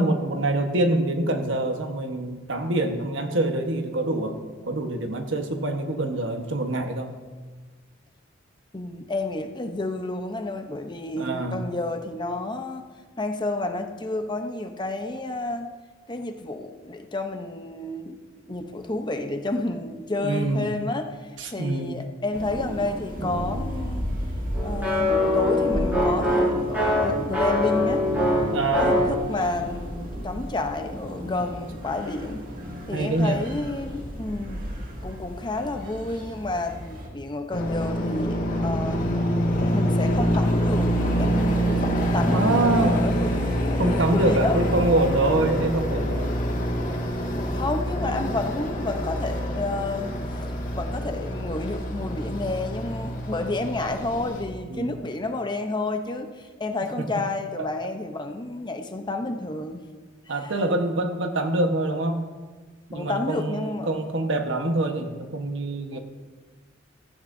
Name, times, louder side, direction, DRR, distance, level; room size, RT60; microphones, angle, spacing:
voice 1, 0.0-7.1 11.1-11.7 20.2-20.7 21.4-22.0 28.5-29.0 32.9-33.4 42.3-43.1 43.8-46.3 48.0-48.3 54.7-55.0 60.3-62.3 62.9-66.0, right 2 dB, 75° right, 5 dB, 1.2 m, -25 dB
voice 2, 8.7-12.8 13.2-15.7 16.1-18.2 18.5-24.1 24.6-28.0 28.6-32.5 32.9-34.6 35.0-39.0 39.7-43.5 44.0-44.6 46.5-46.6 47.5-50.5 50.7-59.8 60.3-60.5 62.9-63.9 65.9-66.0, left 2 dB, 25° left, 5 dB, 0.8 m, -30 dB
sound 1, 22.3-37.1, equal, 50° right, 2.0 m, -35 dB
sound 2, 23.2-29.2, left 1 dB, 10° right, 4.5 m, -24 dB
sound 3, 37.5-54.4, equal, 45° left, 2.0 m, -26 dB
15.0 x 14.5 x 2.7 m, 1.4 s
head